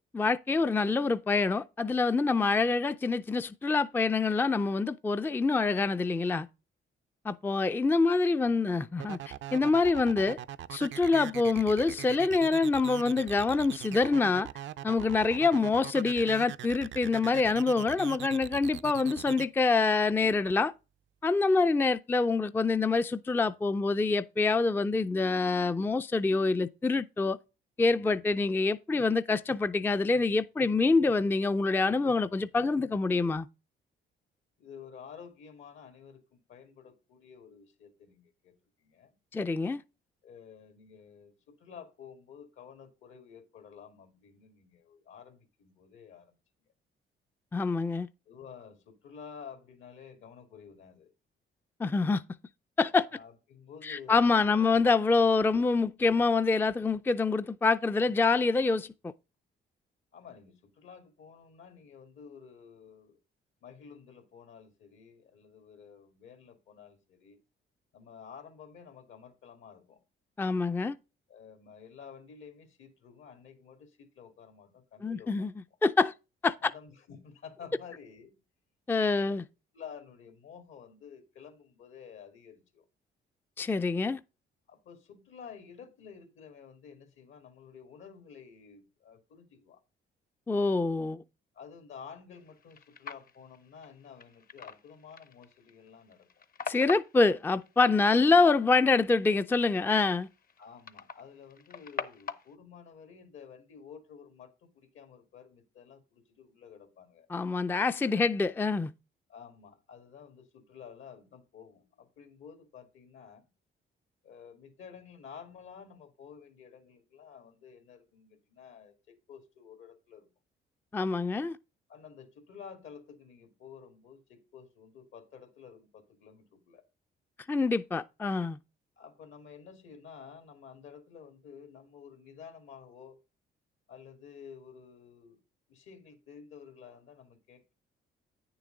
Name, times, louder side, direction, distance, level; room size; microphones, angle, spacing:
voice 1, 0.1-6.5 7.3-10.4 10.7-14.5 14.8-20.7 21.2-27.4 27.8-33.5 39.3-39.8 47.5-48.1 51.8-52.2 52.8-53.1 53.8-58.9 70.4-71.0 75.0-75.5 75.8-76.1 76.4-76.7 78.9-79.4 83.6-84.2 90.5-91.2 96.7-100.3 107.3-108.9 120.9-121.6 127.5-128.6, left 3 dB, 10° left, 0.4 m, -26 dB
voice 2, 8.0-8.7 34.6-39.1 40.2-46.7 48.3-51.1 53.1-54.9 60.1-63.2 63.6-67.4 67.9-70.0 71.3-75.5 76.6-78.4 79.1-79.4 79.7-82.8 84.7-89.8 91.5-96.3 100.6-107.3 109.3-113.5 114.2-120.3 121.9-126.8 129.0-133.2 133.9-135.4 135.7-137.7, left 7 dB, 75° left, 2.2 m, -51 dB
sound 1, 9.0-19.5, right 12 dB, 70° right, 0.5 m, -41 dB
sound 2, 92.3-102.5, left 5 dB, 45° left, 0.8 m, -45 dB
9.2 x 6.9 x 3.8 m
cardioid pair, 90°, 20 cm